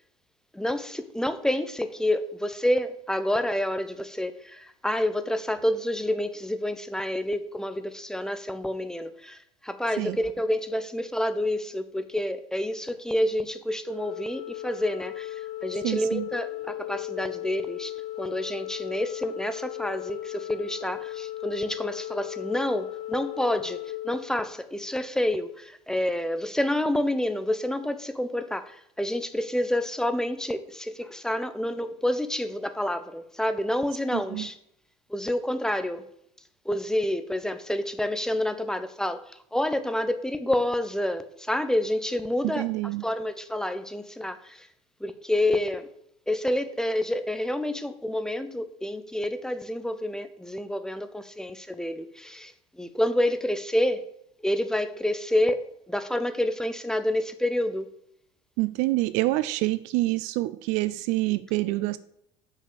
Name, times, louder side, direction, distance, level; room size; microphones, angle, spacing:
voice 1, 0.5-34.6 35.1-36.0 36.7-39.2 39.5-42.7 43.0-44.7 45.0-45.9 46.3-54.0 54.4-57.9, left 1 dB, 5° left, 0.7 m, -28 dB
Organ, 13.8-24.9, left 15 dB, 80° left, 2.3 m, -37 dB
voice 2, 15.8-16.2 34.1-34.5 42.4-43.0 58.6-62.0, right 19 dB, 55° right, 0.4 m, -27 dB
6.3 x 5.6 x 6.9 m
figure-of-eight pair, 65°, 16 cm